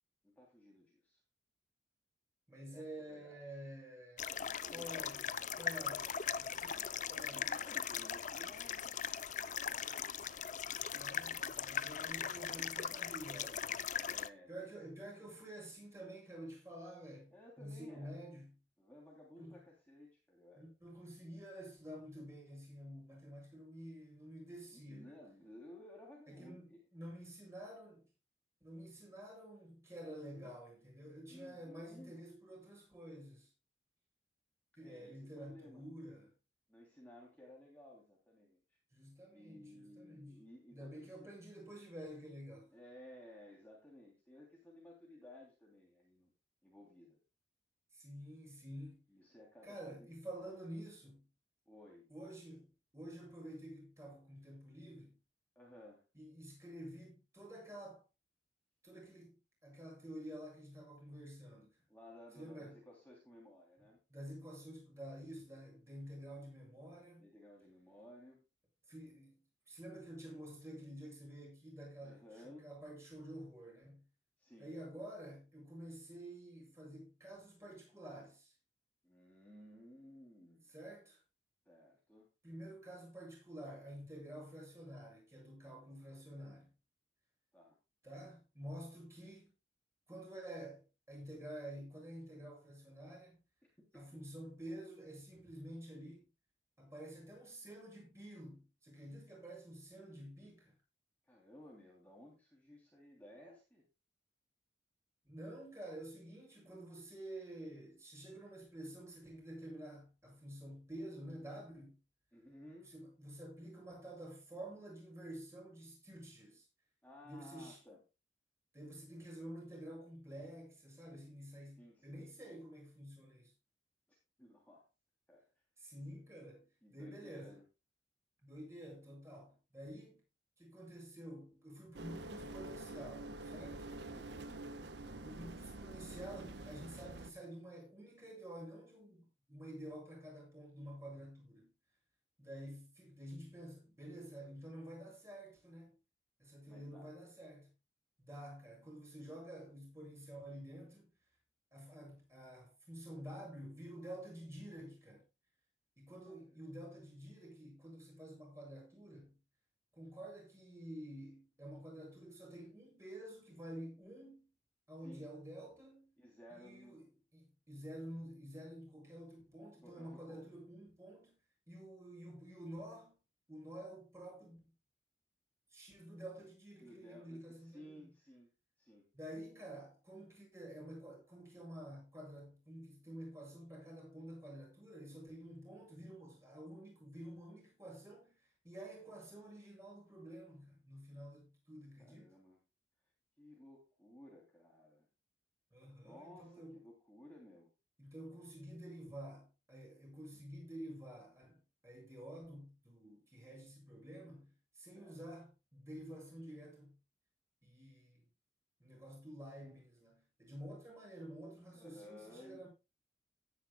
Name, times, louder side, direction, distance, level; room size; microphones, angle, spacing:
voice 1, 0.2-1.2 2.7-3.4 4.6-5.1 7.3-8.9 13.9-14.6 17.3-18.2 18.8-20.7 24.7-26.8 30.1-30.5 31.3-32.2 34.8-35.8 36.7-38.8 39.3-41.3 42.7-46.3 46.6-47.2 49.1-50.1 51.7-52.1 55.5-56.0 61.9-64.0 67.2-68.4 72.0-72.7 74.4-74.7 79.0-80.7 81.6-82.3 87.5-87.7 93.8-94.0 101.3-103.8 112.3-112.9 117.0-118.0 121.7-122.6 124.4-124.8 125.3-125.4 126.8-127.6 134.1-134.6 146.6-147.1 149.2-149.4 156.2-156.6 165.0-165.3 166.2-167.0 169.8-170.5 176.8-178.5 178.8-179.0 192.0-192.6 193.4-195.1 196.0-197.7 204.9-205.2 211.7-212.7, left 1 dB, 10° left, 3.1 m, -57 dB
voice 2, 2.5-7.6 10.9-13.9 14.5-18.5 19.4-19.6 20.6-25.2 26.3-28.0 28.6-33.5 34.8-36.3 38.9-40.4 40.7-42.7 47.9-49.0 49.6-51.3 52.1-55.2 56.1-58.0 58.8-59.4 59.6-61.8 62.3-62.8 64.1-67.3 68.9-74.0 74.6-78.5 80.7-81.2 82.4-86.7 88.0-89.5 90.1-93.4 93.9-96.3 96.8-100.7 105.2-112.0 112.8-116.7 117.2-117.8 118.7-123.5 125.8-127.6 128.4-130.2 130.6-133.9 135.2-141.7 142.4-145.9 146.4-147.7 148.2-151.1 151.7-155.2 156.0-159.4 159.9-164.5 164.9-166.1 166.5-167.0 167.3-171.4 171.7-173.2 173.5-174.7 175.7-178.1 179.1-192.3 195.7-196.7 198.0-201.6 201.8-207.0 207.6-208.2 208.8-212.7, right 1 dB, 15° right, 7.7 m, -50 dB
sound 1, 4.2-14.3, left 8 dB, 45° left, 0.5 m, -40 dB
sound 2, 131.9-137.3, right 2 dB, 70° right, 1.3 m, -47 dB
17.5 x 10.5 x 2.3 m
head